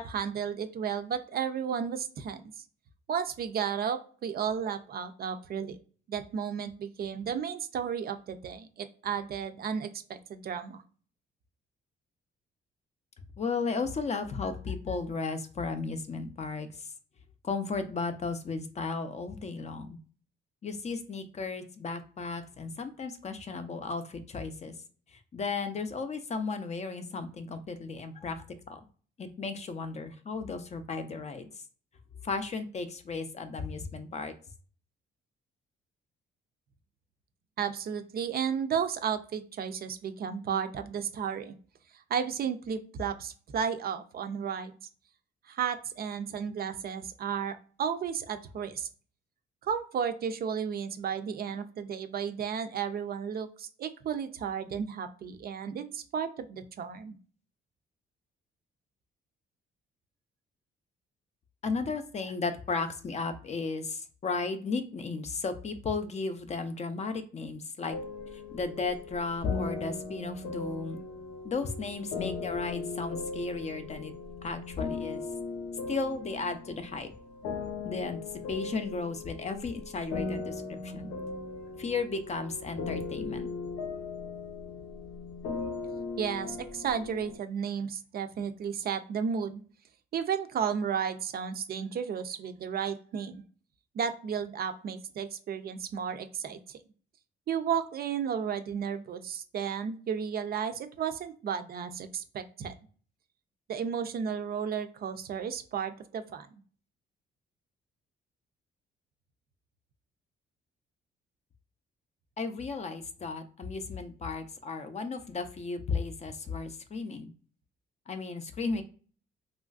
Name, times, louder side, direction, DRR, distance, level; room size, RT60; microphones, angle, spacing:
voice 1, 0.0-2.4 3.1-5.8 6.1-10.8 37.6-41.5 42.1-44.8 45.5-48.9 49.6-57.1 86.2-89.6 90.1-93.4 93.9-96.8 97.5-102.8 103.7-106.5, right 7 dB, 50° right, 9 dB, 0.4 m, -33 dB
voice 2, 13.4-16.9 17.4-20.0 20.6-24.7 25.1-28.8 29.2-31.5 32.2-34.3 61.6-68.0 68.5-71.0 71.4-74.1 74.4-75.2 75.9-77.1 77.8-78.2 78.5-81.1 81.8-83.5 112.4-117.3 118.1-118.8, left 4 dB, 35° left, 9 dB, 0.5 m, -34 dB
sound 1, 67.9-87.4, left 4 dB, 90° left, 0.8 m, -38 dB
3.0 x 2.4 x 2.3 m, 0.42 s
cardioid pair, 90°, 20 cm